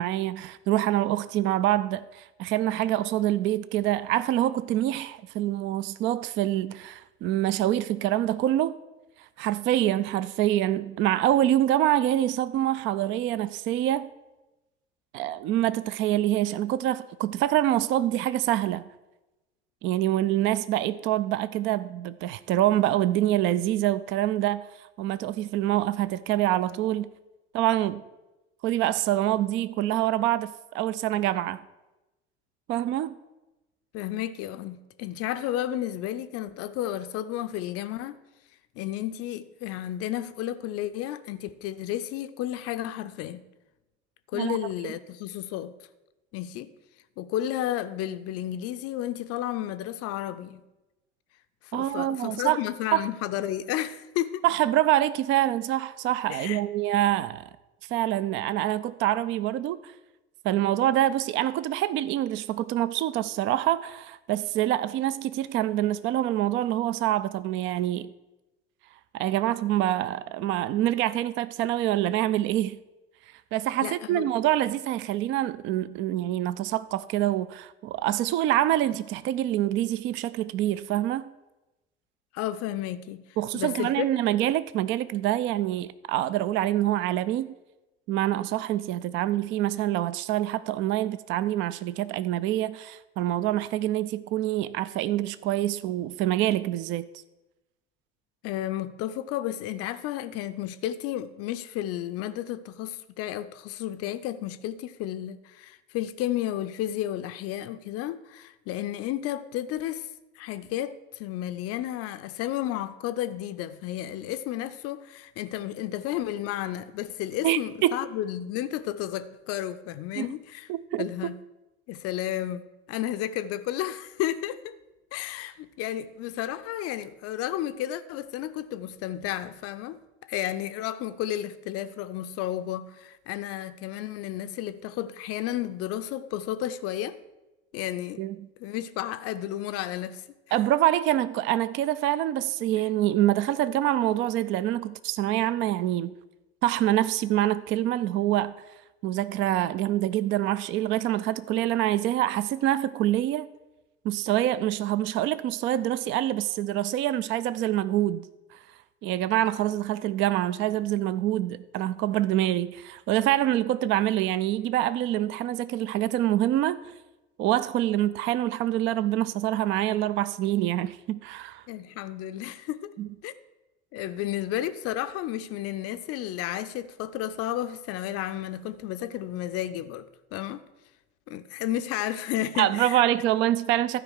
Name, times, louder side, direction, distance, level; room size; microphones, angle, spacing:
voice 1, 0.0-8.7 9.4-14.1 15.1-18.8 19.8-27.1 27.5-28.0 28.6-31.6 32.7-33.1 44.3-44.6 44.8-44.9 51.7-52.6 52.9-53.1 54.4-57.4 57.9-59.9 60.4-68.1 69.1-72.8 73.5-81.3 83.4-87.5 88.1-97.1 117.4-117.9 120.2-120.3 120.7-121.1 138.2-138.4 140.5-146.1 146.6-148.5 149.0-153.5 154.0-158.3 158.5-158.6 159.0-166.9 167.4-171.6 173.0-173.1 182.6-184.0, right 13 dB, 35° right, 0.4 m, -26 dB
voice 2, 33.9-38.2 38.8-43.4 44.3-45.7 46.3-46.7 47.2-50.6 51.6-54.4 56.3-56.6 73.8-74.3 82.3-83.2 83.5-84.1 98.4-110.1 110.4-120.7 121.0-121.4 121.9-124.7 125.1-130.0 130.3-137.2 137.7-138.2 138.6-140.2 171.7-172.9 173.2-173.3 173.9-180.1 180.3-180.7 181.3-183.0, left 12 dB, 45° left, 0.5 m, -32 dB
12.5 x 4.9 x 6.3 m
figure-of-eight pair, 60°, 34 cm